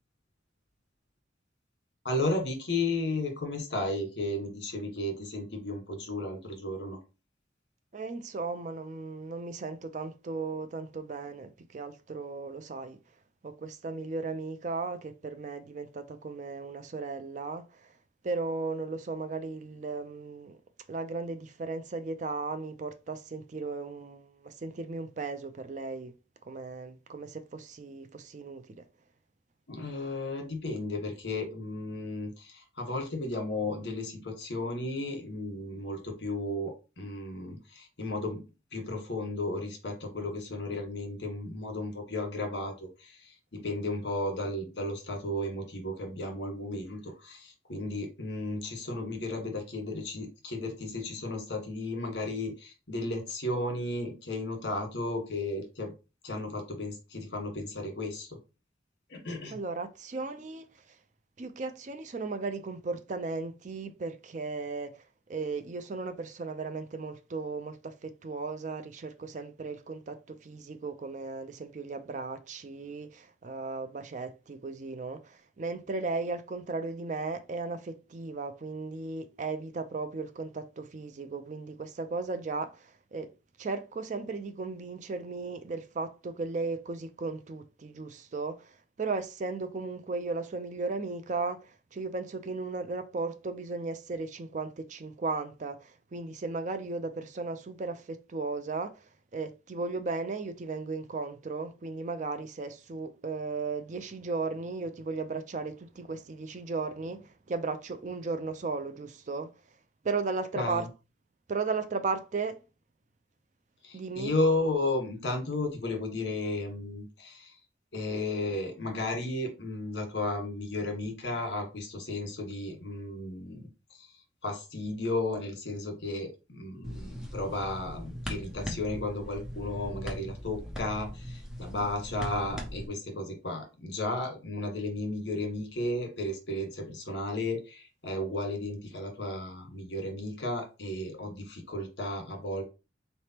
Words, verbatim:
Allora Vicky, come stai? Che mi dicevi che ti sentivi un po' giù l'altro giorno. E insomma, non, non mi sento tanto, tanto bene, più che altro lo sai, ho questa migliore amica che per me è diventata come una sorella, però non lo so, magari il, mm, la grande differenza di età mi porta a sentire un- a sentirmi un peso per lei, come, come se fossi, fossi inutile. Eh, dipende perché mh, a volte vediamo delle situazioni mh, molto più mh, in modo più profondo rispetto a quello che sono realmente, in modo un po' più aggravato. Dipende un po' dal- dallo stato emotivo che abbiamo al momento. Quindi mh, ci sono, mi verrebbe da chiederci- chiederti se ci sono stati magari delle azioni che hai notato che ti, ha- ti hanno fatto pens- che ti fanno pensare questo. Allora, azioni, più che azioni sono magari comportamenti perché eh, io sono una persona veramente molto, molto affettuosa, ricerco sempre il contatto fisico come ad esempio gli abbracci, eh, bacetti, così, no? Mentre lei al contrario di me è anaffettiva, quindi evita proprio il contatto fisico, quindi questa cosa già eh, cerco sempre di convincermi del fatto che lei è così con tutti, giusto? Però essendo comunque io la sua migliore amica, cioè io penso che in un rapporto bisogna essere cinquanta e cinquanta, quindi se magari io da persona super affettuosa eh, ti voglio bene, io ti vengo incontro, quindi magari se su eh, dieci giorni io ti voglio abbracciare tutti questi dieci giorni, ti abbraccio un giorno solo, giusto? Però dall'altra Ok. parte, però dall'altra parte, dimmi. Io intanto ti volevo dire, mh, eh, magari mh, la tua migliore amica ha questo senso di mh, fastidio, nel senso che mh, prova irritazione quando qualcuno magari la tocca, la bacia e queste cose qua. Già una delle mie migliori amiche, per esperienza personale, è uguale identica alla tua migliore amica e ho difficoltà a volte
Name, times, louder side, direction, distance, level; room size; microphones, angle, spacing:
voice 1, 2.0-7.0 29.7-38.4 38.7-55.9 56.2-58.4 59.1-59.6 110.5-110.9 113.8-117.5 117.9-124.1 124.4-142.6, left 2 dB, 65° left, 1.4 m, -34 dB
voice 2, 7.9-13.0 13.4-17.6 18.2-20.6 20.9-26.1 26.5-28.6 59.5-60.7 61.4-64.9 65.3-83.3 83.6-98.9 99.3-109.5 110.0-110.9 111.5-112.6 113.9-114.3, right 3 dB, 40° right, 0.4 m, -36 dB
sound 1, 126.8-132.9, equal, 5° right, 0.7 m, -40 dB
4.1 x 3.3 x 2.8 m
head